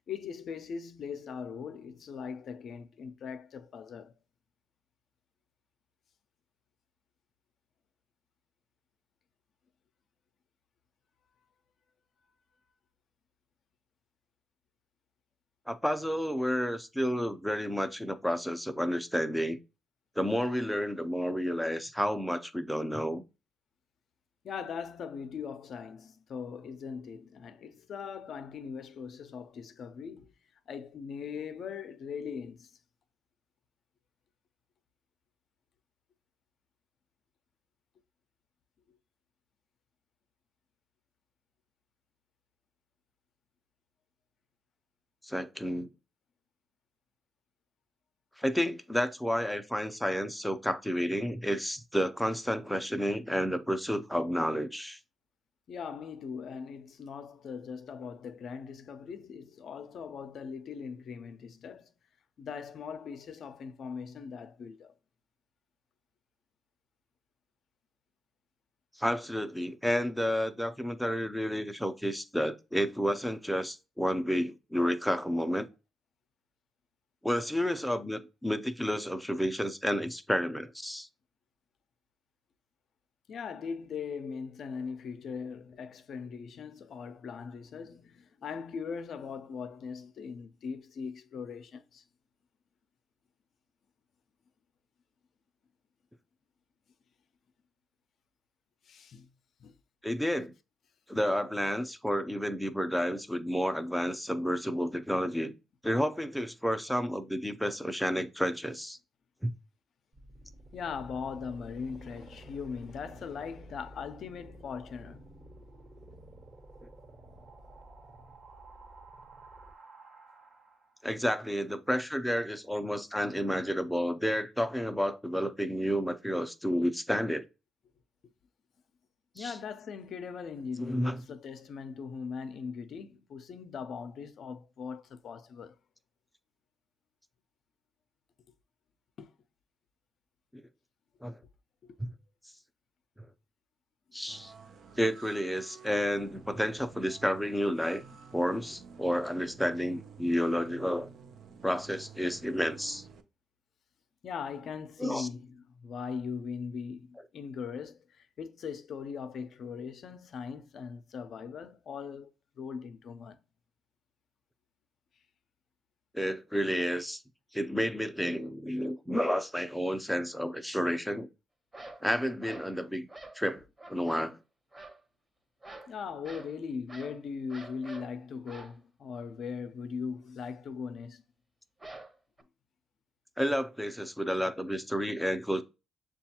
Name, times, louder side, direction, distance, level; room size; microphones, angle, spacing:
voice 1, 0.1-4.1 24.4-30.3 30.7-32.7 38.9-39.0 55.7-61.9 62.4-64.9 83.3-92.0 98.8-99.3 99.6-99.7 110.7-115.2 129.3-135.8 139.2-139.3 141.8-142.0 154.2-163.4 175.9-181.2, left 6 dB, 60° left, 0.5 m, -40 dB
voice 2, 15.7-19.6 20.2-23.2 45.2-45.9 48.4-55.0 69.0-75.7 77.2-81.1 100.0-100.5 101.1-105.5 105.8-109.0 109.4-109.5 121.0-127.4 129.4-129.5 130.8-131.2 140.5-140.6 141.2-141.4 144.1-144.5 145.0-148.0 148.3-151.1 151.6-153.0 155.0-155.3 166.1-167.2 167.5-171.3 172.0-173.1 173.3-173.6 173.9-174.4 183.4-185.6, equal, 5° left, 0.5 m, -31 dB
sound 1, 110.1-121.1, right 1 dB, 50° right, 1.2 m, -51 dB
sound 2, 144.3-153.2, right 6 dB, 65° right, 0.5 m, -52 dB
sound 3, 171.7-172.1 172.4-172.7 173.1-173.4 173.8-174.4 174.7-175.0 175.6-176.0 176.2-176.6 176.9-177.2 177.5-178.1 178.5-178.8 181.8-182.4, right 2 dB, 20° right, 0.9 m, -47 dB
6.7 x 2.3 x 2.8 m
cardioid pair, 90°, 0 cm